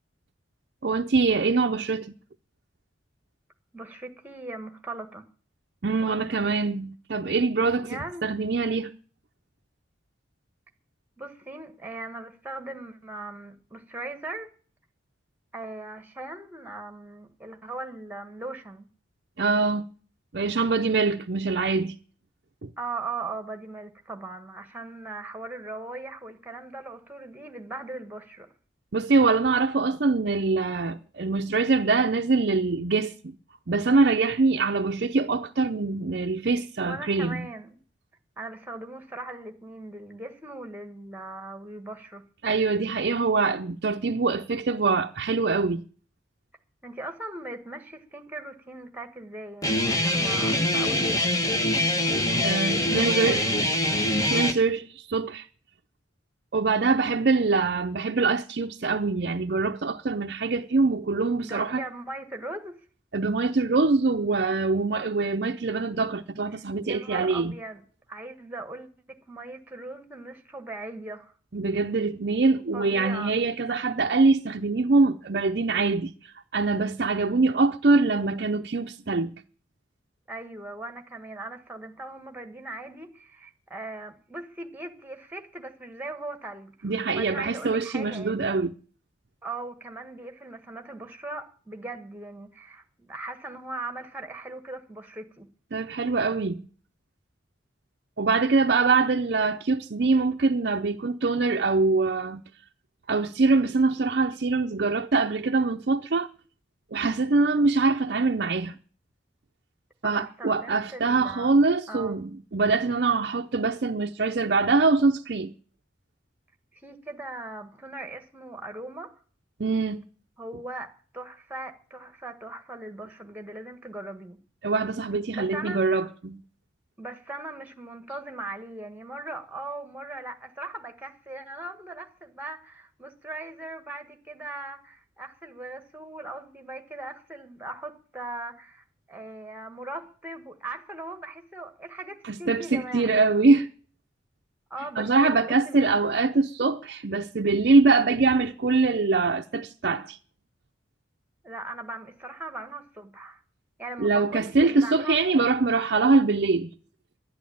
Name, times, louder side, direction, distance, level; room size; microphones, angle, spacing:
voice 1, 0.8-2.1 5.8-8.9 19.4-19.8 20.3-22.0 22.6-22.7 28.9-33.3 33.7-37.5 42.4-45.8 52.4-53.4 54.3-55.5 56.5-61.8 63.1-67.5 71.5-79.3 86.8-88.7 95.7-96.6 98.2-102.4 103.1-106.3 106.9-108.7 110.0-115.5 119.6-120.0 124.6-126.4 142.3-143.7 145.0-150.2 154.0-156.7, right 3 dB, 55° right, 0.6 m, -24 dB
voice 2, 3.7-5.3 6.0-6.5 7.8-8.3 11.2-14.5 15.5-18.9 22.8-28.5 36.8-37.8 38.4-42.2 46.8-51.3 52.9-53.8 61.4-62.8 66.5-67.8 68.1-71.3 72.7-73.4 80.3-88.3 89.4-95.5 110.0-111.6 111.9-112.2 116.7-119.2 120.4-124.4 125.3-125.8 127.0-143.1 144.7-146.1 151.4-153.4 153.8-155.5, right 2 dB, 10° right, 1.5 m, -39 dB
Guitar, 49.6-54.5, left 1 dB, 20° left, 1.2 m, -24 dB
11.5 x 11.0 x 8.6 m
head